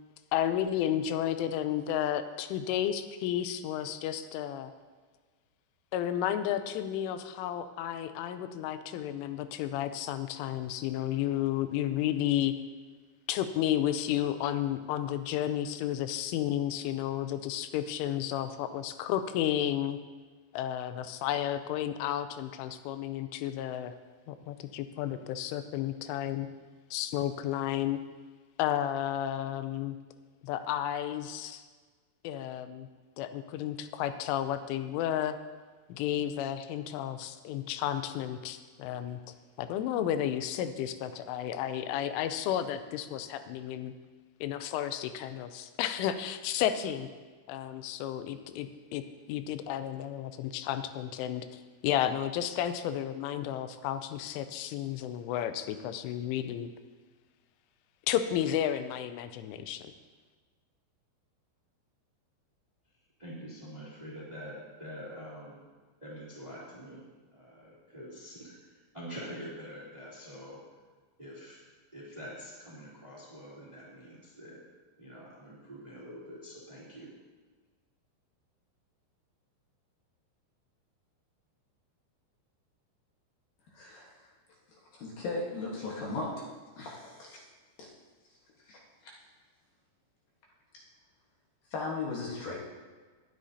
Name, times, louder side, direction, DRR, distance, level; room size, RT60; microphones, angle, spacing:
voice 1, 0.3-4.7 5.9-12.5 13.3-20.0 20.5-24.0 24.3-26.5 26.9-28.0 28.6-30.0 30.4-31.6 32.2-32.9 33.2-35.4 35.9-39.2 39.6-43.9 44.4-47.1 47.5-56.7 58.1-59.9, left 11 dB, 90° left, 10 dB, 3.1 m, -32 dB
voice 2, 63.2-65.6 66.0-67.0 67.3-68.5 68.9-70.6 71.2-71.6 71.9-74.6 75.0-77.1, equal, 15° right, -6 dB, 1.8 m, -45 dB
voice 3, 83.7-84.3 84.9-86.5 86.8-87.4 87.8-87.9 88.6-89.1 90.7-90.8 91.7-92.6, left 3 dB, 65° left, -3 dB, 2.5 m, -37 dB
19.5 x 10.0 x 2.8 m, 1.4 s
omnidirectional pair, 5.5 m